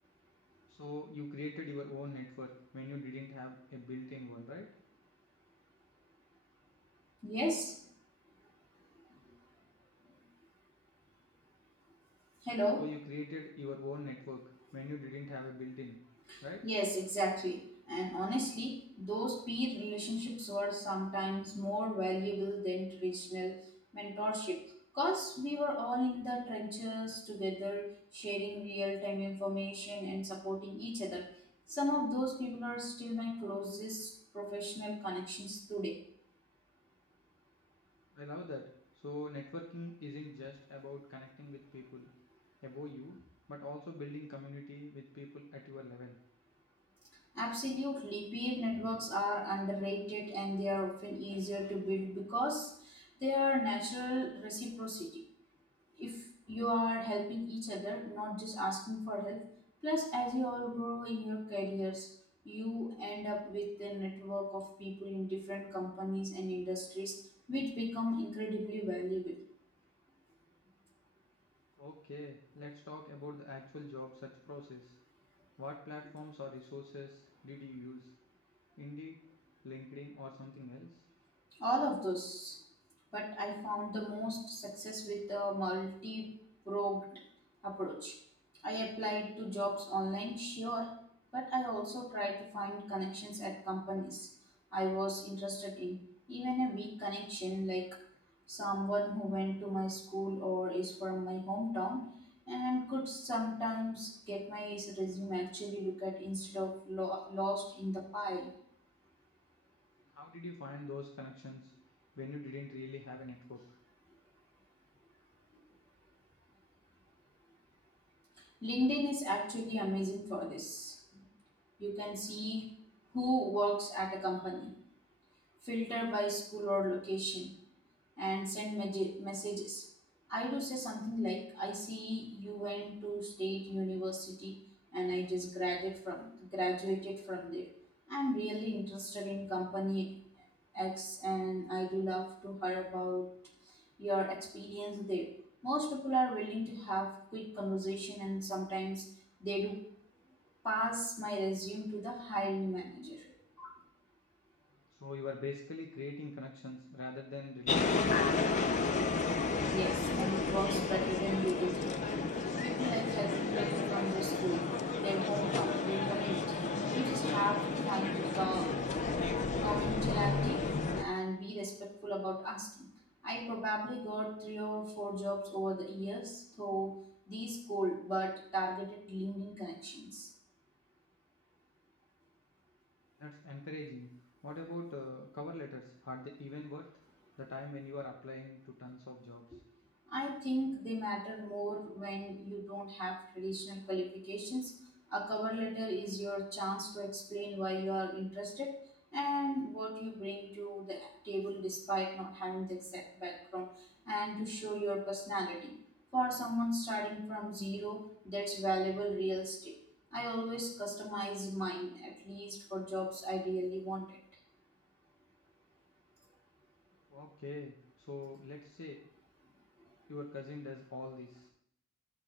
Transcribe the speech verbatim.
So you created your own network when you didn't have a built-in one, right? Yes. So Hello. you created your own network when you didn't have a built-in, right? Yes, exactly. And honestly, those peer relationships were sometimes more valuable than traditional mentorship because we were all in the trenches together, sharing real time information and supporting each other. Some of those people are still my closest professional connections today. I love that. So networking isn't just about connecting with people above you, but also building community with people at your level. Absolutely, peer networks are underrated and they are often easier to build because they are natural reciprocity. If you are helping each other, not just asking for help, plus, as you all grow in your careers, you end up with a network of people in different companies and industries, which become incredibly valuable. Okay, let's talk about the actual job search process. What platforms or resources did you use? Indeed, LinkedIn, or something else? All of those. But I found the most success with the multi pronged approach. I applied to jobs online, sure, but I also tried to find connections at companies I was interested in. Even a weak connection like someone who went to my school or is from my hometown and could sometimes get my resume actually look at instead of lo- lost in the pile. How did you find those connections when you didn't really have a network? LinkedIn is actually amazing for this. You can see who works at a company, filter by school or location, and send mej- messages. I do say something like, I see you went to state university and I just graduated from graduated from there. I'm really interested in company X and I'd love to hear about your experience there. Most people are willing to have quick conversation and sometimes they do pass my resume to the hiring manager. So you are basically creating connections rather than relying on resumes. Yes, and it works better than Google. People like helping people from the school, their hometown, their community. You just have to find the communality and be respectful about asking. I probably got three or four jobs over the years through these cold but targeted LinkedIn connections. That's encouraging. What about uh, cover letters? Are they even worth the time when you are applying to tons of jobs? I think they matter more when you don't have traditional qualifications. A cover letter is your chance to explain why you are interested and what you bring to the table despite not having the exact background and to show your personality. For someone starting from zero, that's valuable real estate. I always customize mine, at least for jobs I really wanted. Okay, so let's say your cousin does all this.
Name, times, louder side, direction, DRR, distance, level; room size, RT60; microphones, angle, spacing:
voice 1, 0.7-4.7 12.8-14.4 14.7-16.0 16.4-16.6 38.1-38.6 38.9-42.1 42.6-43.2 43.5-46.2 71.8-75.0 75.6-78.1 78.8-79.2 79.6-81.0 110.1-111.7 112.2-113.8 154.9-159.1 183.2-184.1 184.4-186.9 187.4-189.6 217.1-219.0 220.1-221.5, left 3 dB, 65° left, 3 dB, 0.8 m, -45 dB
voice 2, 7.2-7.8 9.1-9.2 10.1-10.2 12.4-12.8 16.3-31.3 31.7-36.0 47.3-55.2 56.0-59.4 59.8-62.1 62.5-67.2 67.5-69.4 81.6-82.6 83.1-86.3 86.7-87.2 87.6-88.1 88.6-91.0 91.3-94.3 94.7-96.0 96.3-98.0 98.5-102.0 102.5-108.5 118.4-121.2 121.8-122.7 123.1-124.7 125.6-127.5 128.2-129.8 130.3-134.6 134.9-137.7 138.1-140.1 140.7-143.3 143.7-145.3 145.6-149.1 149.4-149.8 150.6-153.3 153.6-153.7 159.7-162.2 162.6-164.6 165.0-166.6 166.9-168.7 169.6-170.6 170.9-172.9 173.2-177.0 177.3-180.3 190.1-194.7 195.1-198.8 199.1-205.7 206.1-209.8 210.1-214.2, equal, 10° left, -6 dB, 1.8 m, -37 dB
Busy Train Station, 157.7-171.0, left 4 dB, 30° left, 0.4 m, -33 dB
14.5 x 6.1 x 3.1 m, 0.64 s
head